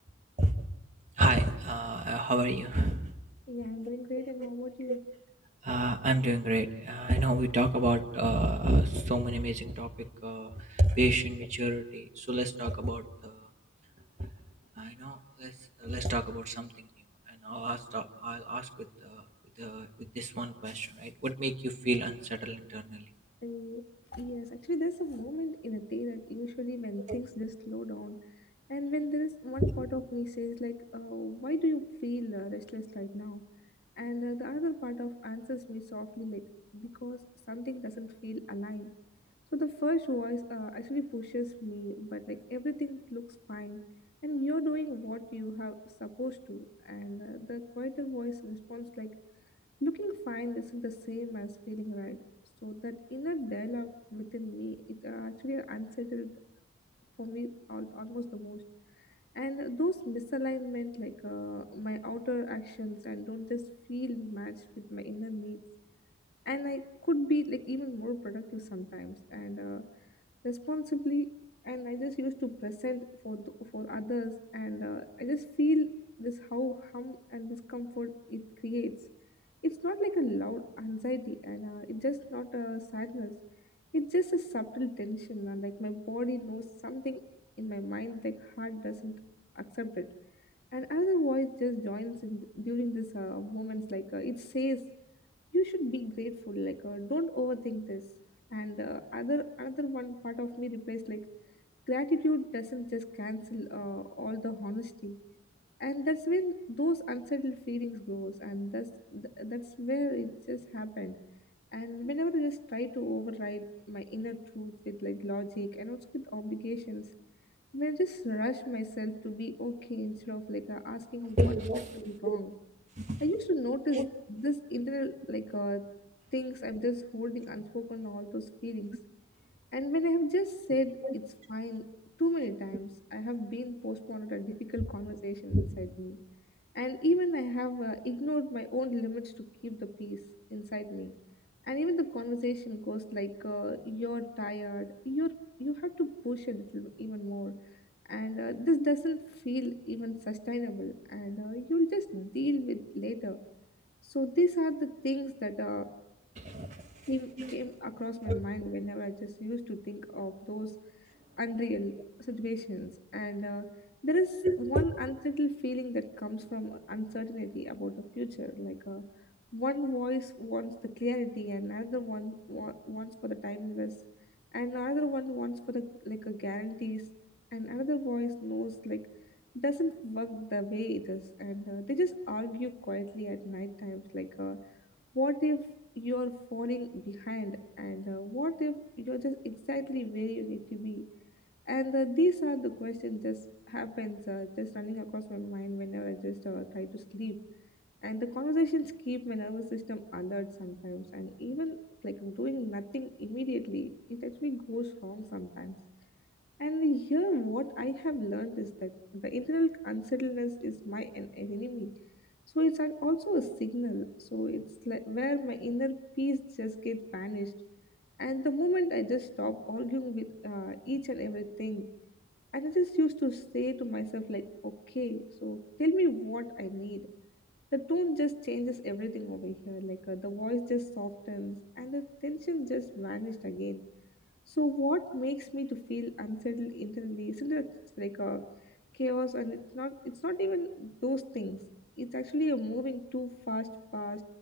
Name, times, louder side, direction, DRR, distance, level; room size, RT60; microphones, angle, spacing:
voice 1, 1.2-3.1 4.9-5.0 5.6-13.5 14.2-14.3 14.8-15.5 15.8-16.7 17.3-18.7 19.0-19.2 19.6-23.0 27.1-27.2 29.6-29.7 121.4-121.9 122.2-122.4 123.0-123.2 123.9-124.1 131.0-131.1 135.5-135.6 156.3-156.8 157.4-157.5 158.3-158.4 164.4-164.8, right 1 dB, 35° right, 7 dB, 1.7 m, -30 dB
voice 2, 3.5-5.0 23.4-23.8 24.1-28.2 28.7-33.4 34.0-36.4 36.7-37.2 37.5-38.9 39.5-43.8 44.2-45.8 46.0-49.1 49.8-52.2 52.6-56.3 57.2-58.6 59.3-63.6 63.9-65.6 66.5-69.9 70.4-71.3 71.6-75.9 76.2-78.9 79.6-83.4 83.9-87.2 87.6-89.2 89.6-90.1 90.7-94.8 95.5-98.0 98.5-101.2 101.9-105.2 105.8-111.2 111.7-117.1 117.7-121.6 121.9-122.5 123.2-124.0 124.3-125.8 126.3-129.0 129.7-131.2 131.5-131.8 132.2-136.2 136.7-140.2 140.5-141.1 141.7-145.3 145.6-147.5 148.1-153.4 154.0-155.9 157.1-160.7 161.4-163.7 164.0-169.0 169.5-173.9 174.5-177.0 177.5-179.0 179.6-184.6 185.1-185.6 186.0-191.1 191.7-193.4 193.7-197.4 198.0-205.8 206.6-211.9 212.5-217.5 218.2-221.9 222.5-227.1 227.7-233.8 234.5-237.7 238.0-238.4 239.0-241.6 242.0-244.2, left 1 dB, 55° left, 5 dB, 2.0 m, -34 dB
29.0 x 21.5 x 7.9 m, 0.86 s
head